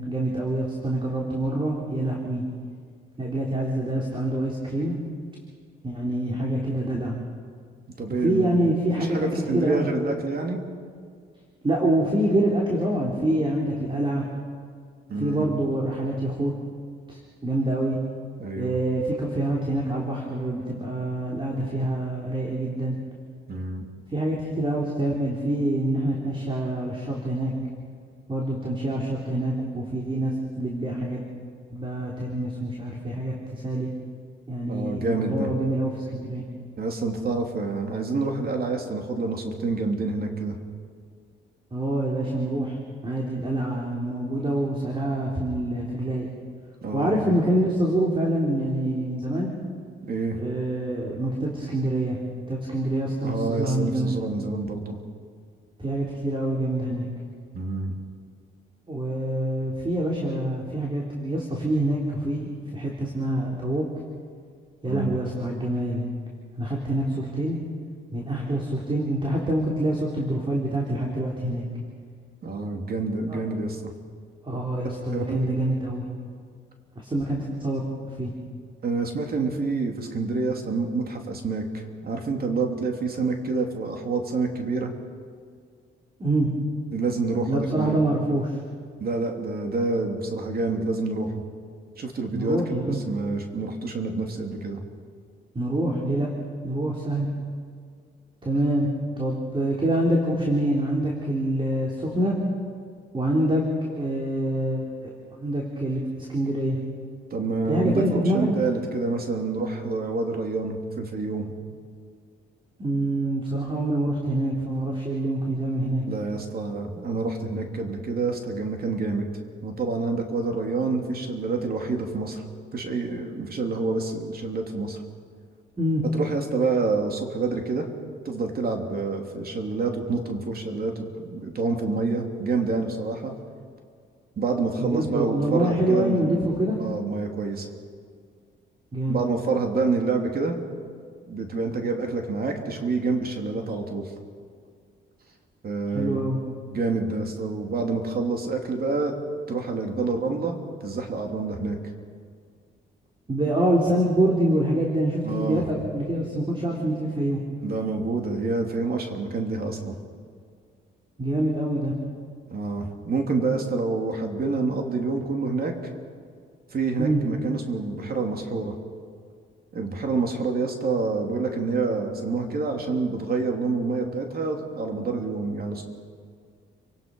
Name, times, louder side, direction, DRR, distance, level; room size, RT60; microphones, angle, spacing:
voice 1, 0.1-2.4 3.2-5.0 5.8-7.2 8.2-9.3 9.5-9.9 11.6-14.3 15.2-16.5 17.1-18.0 18.6-23.0 24.1-27.5 28.3-31.2 31.7-33.9 34.5-36.4 41.7-42.8 43.0-46.3 46.9-49.5 50.4-52.2 52.5-54.2 55.8-57.1 58.9-63.8 64.8-66.0 66.6-67.6 68.1-71.6 73.3-73.4 74.4-76.0 77.0-78.3 86.2-86.5 87.5-88.6 92.3-93.0 95.5-96.3 96.6-97.3 98.4-98.9 99.2-102.3 103.1-106.8 107.7-108.5 112.8-116.0 125.8-126.0 134.8-136.8 138.9-139.2 145.9-146.4 153.3-157.4 161.2-161.9 167.0-167.2, right 1 dB, 25° right, -2 dB, 3.6 m, -26 dB
voice 2, 8.0-8.6 9.0-10.6 15.1-15.5 18.4-18.8 23.5-23.8 34.7-35.5 36.8-40.6 46.8-47.2 50.0-50.4 53.2-54.9 57.5-57.9 64.9-65.2 72.4-73.9 75.1-75.5 78.8-84.9 86.9-88.0 89.0-91.4 92.0-94.8 107.3-111.5 116.1-119.2 119.6-122.4 122.7-125.0 126.1-127.9 128.2-133.3 134.4-136.3 136.8-137.7 139.1-140.6 141.2-144.1 145.6-146.2 146.7-149.1 149.5-151.8 155.2-155.6 157.6-160.0 162.5-165.7 166.7-168.7 169.7-175.8, right 3 dB, 50° right, 3 dB, 3.0 m, -27 dB
30.0 x 17.5 x 5.4 m, 2.1 s
cardioid pair, 90°, 20 cm